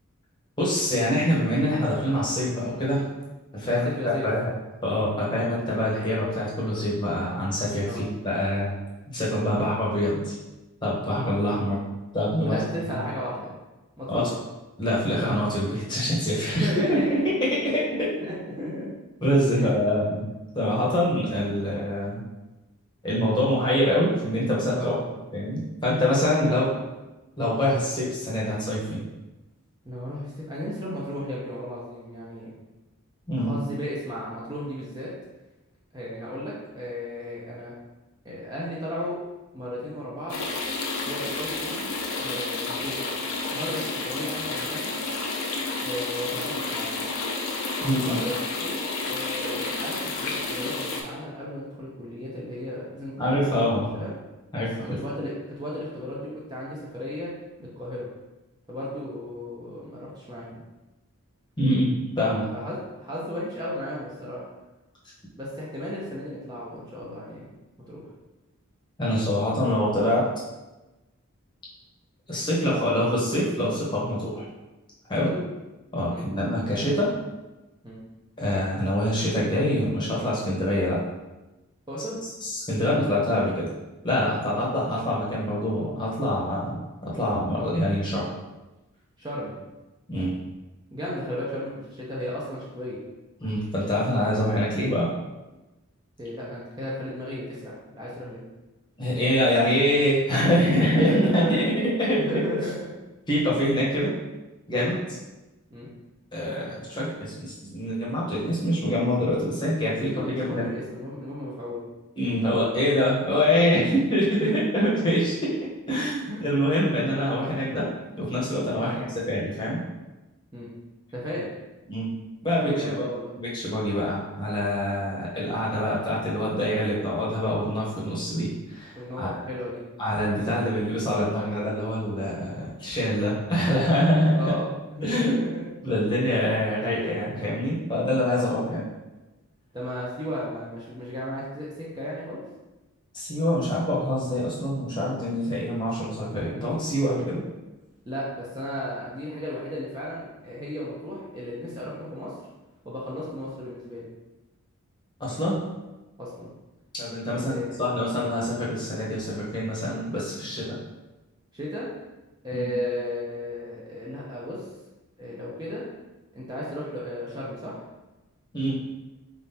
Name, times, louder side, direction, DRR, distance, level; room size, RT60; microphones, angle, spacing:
voice 1, 0.6-3.0 3.5-4.5 4.8-8.8 9.1-10.4 10.8-11.8 12.1-12.6 12.9-13.0 14.1-14.3 14.8-17.0 17.4-18.1 19.2-20.3 20.5-22.2 23.0-24.9 25.3-26.7 27.4-29.0 33.3-33.6 47.8-48.2 53.2-53.9 54.5-55.0 61.6-62.5 69.0-70.3 72.3-74.5 75.1-75.3 75.9-77.1 78.4-81.0 82.4-83.7 84.0-88.3 90.1-90.4 93.4-95.1 99.0-102.4 103.3-104.1 104.7-105.0 106.3-110.7 112.2-115.6 115.9-117.9 118.2-119.8 121.9-122.1 122.4-123.1 123.4-129.3 130.0-134.5 135.0-135.4 135.8-138.8 143.1-147.4 155.2-155.6 157.0-160.8 162.5-162.7 168.5-168.8, equal, 20° left, -6 dB, 0.9 m, -25 dB
voice 2, 3.6-4.3 7.9-8.0 12.4-13.5 14.0-14.3 16.5-17.8 18.2-18.9 19.5-19.8 24.8-25.0 26.4-26.6 29.8-32.5 33.5-35.1 35.9-37.7 38.2-39.2 39.5-40.4 41.1-41.8 42.2-43.1 43.5-45.0 45.8-47.1 47.9-48.3 48.6-53.7 53.9-54.1 54.9-57.3 57.6-58.1 58.7-60.6 62.5-64.4 65.4-67.5 67.9-68.0 72.7-73.0 75.1-75.4 76.1-76.2 77.8-78.0 81.9-82.2 84.5-84.6 89.2-89.5 90.9-93.0 96.2-98.4 100.6-101.7 102.1-102.9 104.8-105.0 105.7-105.9 110.2-111.8 114.4-114.6 116.3-116.4 118.8-118.9 120.5-120.7 121.1-121.5 122.6-123.3 124.8-125.0 129.0-129.8 134.4-135.6 138.3-138.8 139.7-142.4 148.1-152.3 152.8-154.1 156.2-156.5 157.4-157.7 161.5-161.9 162.4-164.7 165.2-165.8 166.3-167.8, left 1 dB, 20° right, -6 dB, 0.7 m, -34 dB
sound 1, 40.3-51.0, left 3 dB, 80° left, 0.7 m, -30 dB
4.3 x 3.8 x 2.8 m, 1.1 s
head